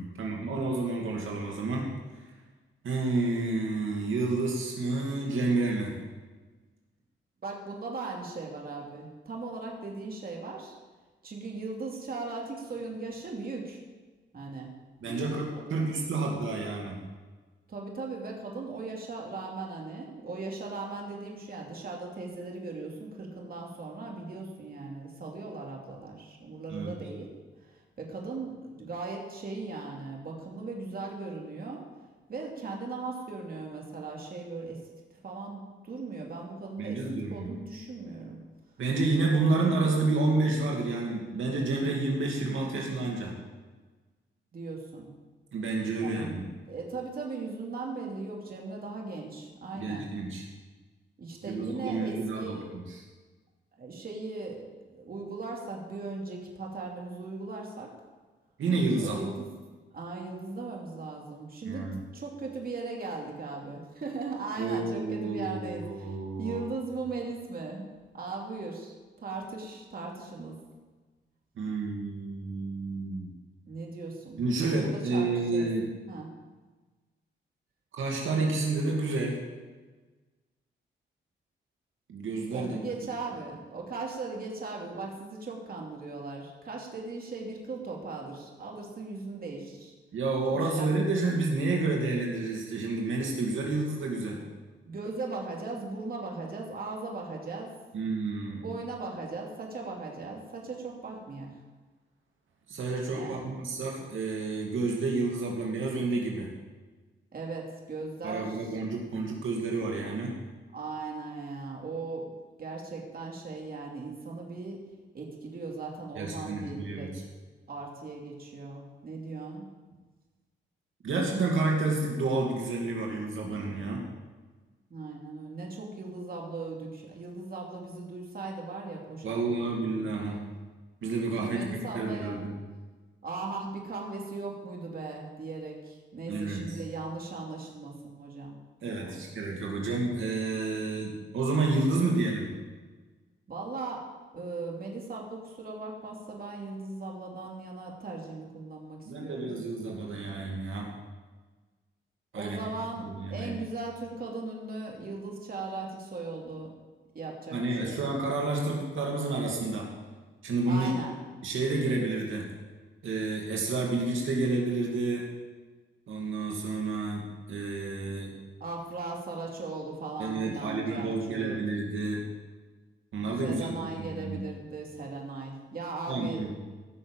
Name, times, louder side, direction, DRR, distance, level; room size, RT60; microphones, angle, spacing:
voice 1, 0.0-1.9 2.8-5.9 15.0-17.0 26.7-26.9 36.8-37.5 38.8-43.3 45.5-46.5 49.7-50.4 51.4-53.0 58.6-59.2 61.7-62.0 64.6-66.6 71.6-73.3 74.4-75.8 77.9-79.4 82.1-82.8 90.1-94.4 97.9-98.6 102.7-106.5 108.2-110.4 116.2-117.1 121.0-124.0 129.2-130.4 131.0-132.5 136.3-136.8 138.8-142.5 149.0-150.9 152.3-152.6 153.0-153.6 157.5-159.9 160.4-160.9 161.4-162.5 163.0-165.2 166.1-168.3 170.2-172.2 173.1-174.4 176.1-176.5, right 3 dB, 80° right, -1 dB, 2.4 m, -30 dB
voice 2, 7.4-10.7 11.2-13.8 14.3-14.7 15.0-15.2 15.5-16.0 17.7-27.3 27.6-31.8 32.3-34.8 35.1-37.0 37.3-38.4 44.5-45.1 46.0-46.3 46.7-50.1 51.2-52.7 53.8-57.9 59.0-59.5 59.9-67.9 68.1-68.9 69.2-70.6 73.6-75.7 76.1-76.3 82.5-89.9 90.5-90.9 94.9-97.7 98.6-101.5 103.1-103.6 107.3-108.8 110.7-112.3 112.6-114.8 115.1-117.3 117.7-119.7 124.9-130.3 131.4-132.4 133.2-139.3 143.5-144.1 144.3-149.5 152.3-156.7 157.1-158.0 160.7-161.1 168.6-171.6 173.4-176.5, right 3 dB, 45° right, -1 dB, 2.7 m, -38 dB
16.5 x 6.4 x 7.6 m, 1.3 s
cardioid pair, 105°, 20 cm